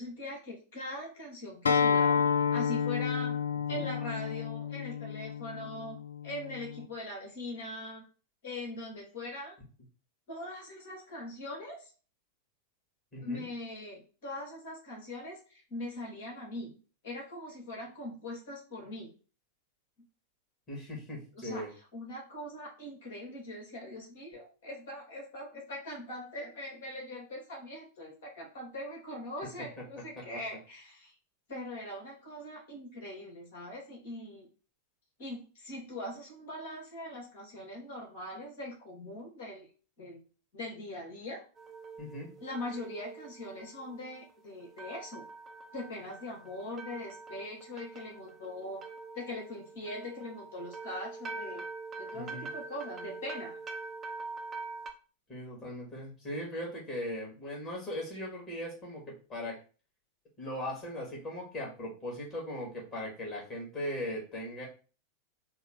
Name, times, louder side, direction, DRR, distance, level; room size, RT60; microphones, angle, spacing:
voice 1, 0.0-2.2 2.5-3.4 3.7-6.0 6.2-8.0 8.4-9.5 10.3-11.9 13.2-16.7 17.0-19.1 21.3-21.6 21.9-31.1 31.5-34.5 35.2-39.7 40.0-40.2 40.5-41.5 42.4-45.3 45.7-48.8 49.1-51.7 52.0-53.6, left 1 dB, 55° left, 0 dB, 2.0 m, -41 dB
Acoustic guitar, 1.7-6.9, left 6 dB, 70° left, 0.3 m, -30 dB
voice 2, 13.1-13.4 20.7-21.7 29.8-30.2 42.0-42.3 52.1-52.5 55.3-59.6 60.4-64.7, left 1 dB, 25° left, -3 dB, 2.1 m, -39 dB
sound 1, 41.6-54.9, right 3 dB, 25° right, 0.6 m, -45 dB
4.4 x 2.3 x 3.6 m, 0.37 s
figure-of-eight pair, 90°, 0 cm